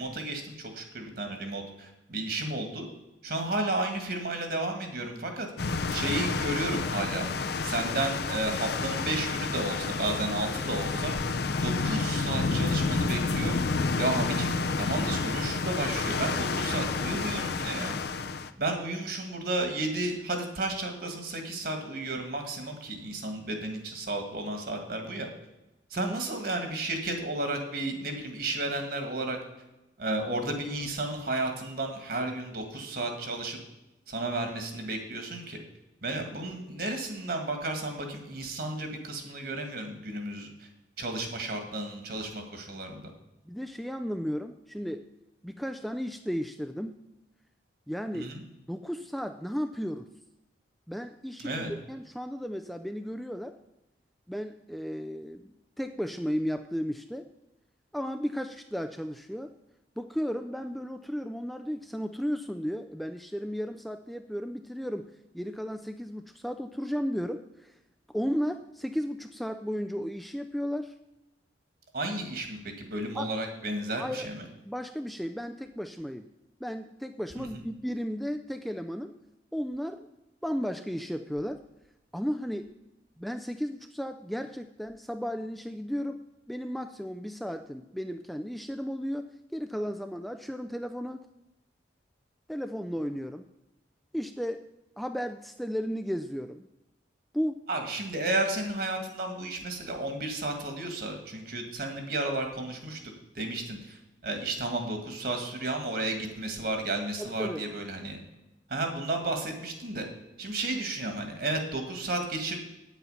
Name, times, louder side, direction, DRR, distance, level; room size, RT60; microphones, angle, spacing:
voice 1, 0.0-2.8 3.2-5.5 5.9-7.3 7.6-11.1 11.6-13.5 14.0-18.0 18.6-25.3 25.9-29.4 30.0-33.6 34.1-35.6 36.0-40.7 41.0-43.1 48.1-48.4 51.4-51.7 71.9-74.4 77.4-77.5 97.7-103.0 103.4-104.0 104.2-108.2 108.7-110.1 110.4-112.6, right 2 dB, 55° right, 4 dB, 1.8 m, -32 dB
sound 1, 5.6-18.5, left 4 dB, 60° left, 0.6 m, -30 dB
voice 2, 43.5-45.1 45.4-47.0 47.9-48.3 48.7-50.1 50.9-53.6 54.3-57.3 57.9-59.5 60.0-67.8 68.1-70.9 73.1-73.3 74.0-74.3 74.6-76.3 76.6-79.1 79.5-80.1 80.4-81.6 82.1-82.7 83.2-86.2 86.5-91.2 92.5-93.5 94.1-94.7 95.0-96.7 97.3-97.6 107.2-107.6, equal, ahead, 7 dB, 0.3 m, -34 dB
9.0 x 8.2 x 5.6 m, 0.96 s
head